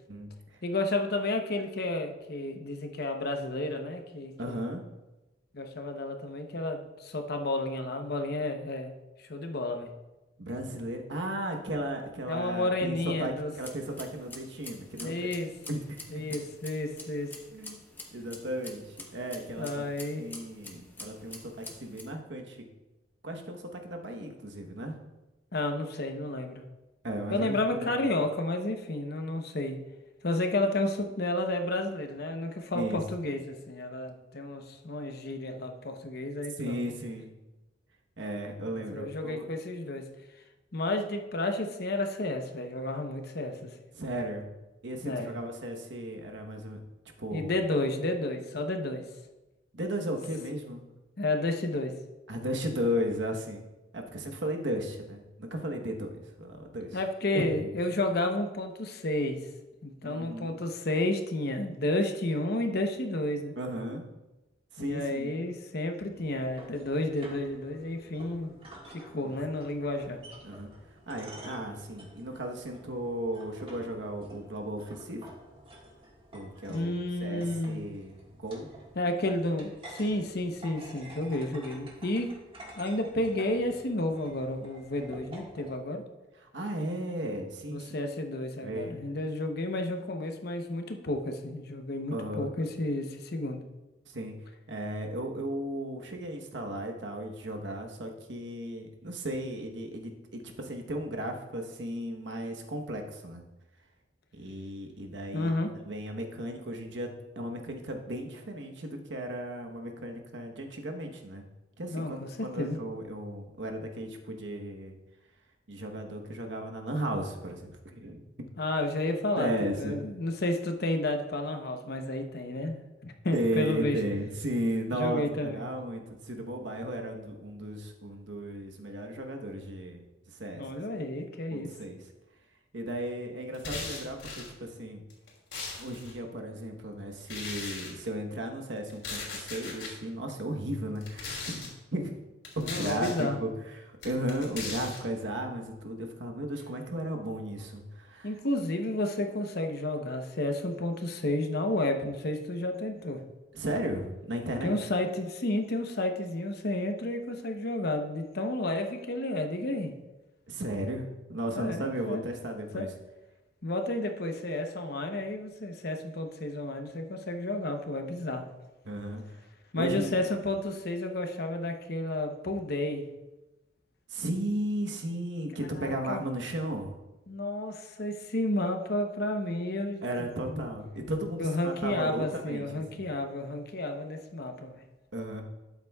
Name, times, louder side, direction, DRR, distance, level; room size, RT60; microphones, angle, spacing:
voice 1, 0.1-0.6 4.4-4.8 10.4-15.3 15.7-16.2 17.5-17.8 18.1-19.9 20.2-22.6 23.2-24.9 27.0-27.9 32.7-33.0 36.6-37.3 38.2-39.5 43.9-44.5 44.8-46.8 47.2-47.5 49.7-50.9 52.3-53.6 53.9-57.0 57.3-57.6 60.0-60.6 63.6-64.0 64.7-65.3 69.2-69.3 70.4-70.7 71.1-75.3 76.3-76.9 77.2-78.7 86.5-88.2 88.6-89.0 92.1-92.5 94.1-94.3 94.7-103.4 104.3-111.4 111.8-115.0 115.7-118.5 119.4-120.0 123.3-130.0 130.3-130.6 131.5-132.0 132.7-135.0 135.8-142.1 142.6-143.5 143.8-148.3 153.5-154.7 160.5-162.9 168.9-169.4 169.7-170.1 174.1-176.9 180.0-183.1 185.1-185.4, right 1 dB, 75° right, 3 dB, 1.1 m, -35 dB
voice 2, 0.6-4.6 5.5-8.9 9.2-9.9 12.3-13.5 15.0-15.5 16.1-17.3 19.6-20.3 25.5-26.6 27.3-29.8 30.2-36.8 38.7-40.1 40.7-43.8 45.0-45.3 47.3-49.0 51.2-51.9 56.9-59.4 59.8-63.5 64.8-68.5 68.9-70.2 76.7-77.9 79.0-82.3 82.8-86.0 87.7-93.6 105.3-105.7 111.9-112.8 118.6-119.5 119.8-124.0 124.9-125.6 130.6-131.7 142.6-143.4 148.2-153.2 154.6-159.9 161.6-162.2 162.7-162.9 163.6-168.5 169.7-173.1 175.7-176.2 177.3-180.0 180.4-180.7 181.4-184.8, left 1 dB, 60° left, 5 dB, 0.9 m, -31 dB
sound 1, 13.5-22.0, left 2 dB, 10° left, 1.0 m, -47 dB
sound 2, 66.1-85.7, right 1 dB, 30° right, 1.7 m, -50 dB
sound 3, 133.5-134.5 135.1-136.1 137.2-137.9 138.9-139.9 141.0-141.7 142.4-143.2 144.0-145.0, left 4 dB, 75° left, 2.8 m, -38 dB
12.0 x 8.1 x 2.3 m, 1.0 s
head